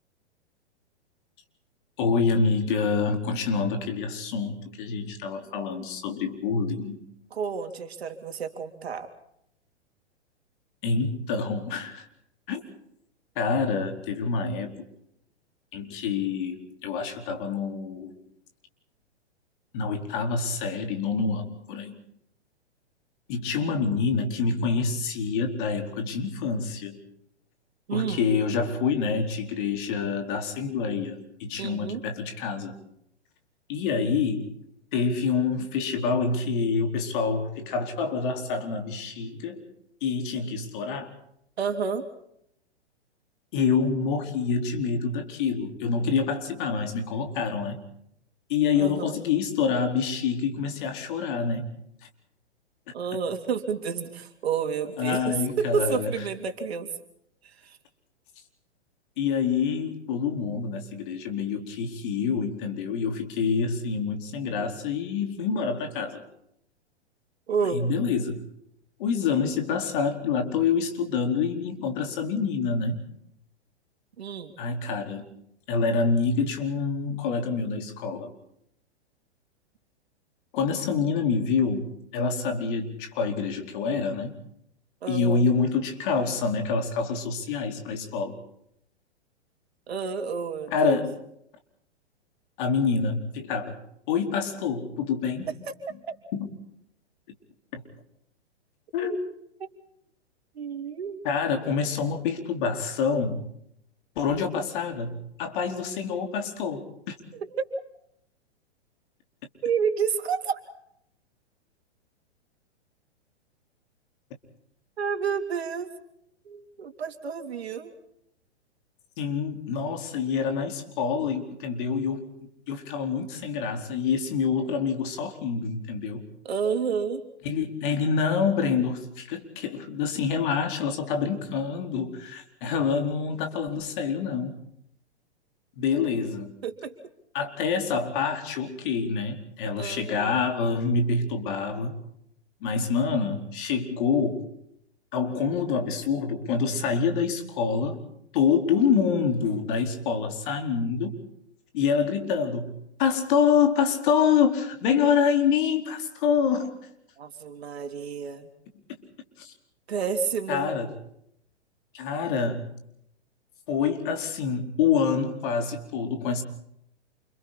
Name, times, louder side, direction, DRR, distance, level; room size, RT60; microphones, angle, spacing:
voice 1, 2.0-7.0 10.8-12.0 12.5-12.6 13.4-14.8 15.7-18.1 19.7-22.0 23.3-27.0 27.9-32.7 33.7-34.5 34.9-39.6 40.0-41.1 43.5-47.9 48.5-51.7 55.0-56.1 59.2-66.2 67.7-68.4 69.0-73.0 74.6-75.2 75.7-78.3 80.5-84.4 85.1-88.4 90.7-91.1 92.6-93.8 94.1-95.5 96.3-96.5 97.7-97.8 98.9-99.2 101.2-103.4 104.2-107.1 119.2-122.3 122.7-126.2 127.4-134.5 135.8-136.5 137.3-141.9 142.6-144.4 145.1-148.0 148.3-151.2 151.7-152.7 153.0-156.8 159.4-159.5 160.5-160.9 161.9-162.7 163.7-166.4, left 5 dB, 45° left, 5 dB, 4.5 m, -26 dB
voice 2, 7.3-9.1 27.9-28.2 31.6-32.0 41.6-42.1 48.8-49.2 52.9-56.9 57.4-57.8 67.5-67.9 74.2-74.5 85.0-85.5 89.9-91.0 96.1-96.2 99.0-99.2 99.6-99.7 100.5-101.2 107.3-107.6 109.6-110.6 115.0-115.9 116.4-117.9 126.4-127.2 136.0-136.2 136.6-136.9 139.7-140.4 157.2-158.5 159.9-160.7, right 6 dB, 65° right, 7 dB, 3.4 m, -30 dB
29.0 x 28.5 x 4.2 m, 0.74 s
figure-of-eight pair, 115°, 33 cm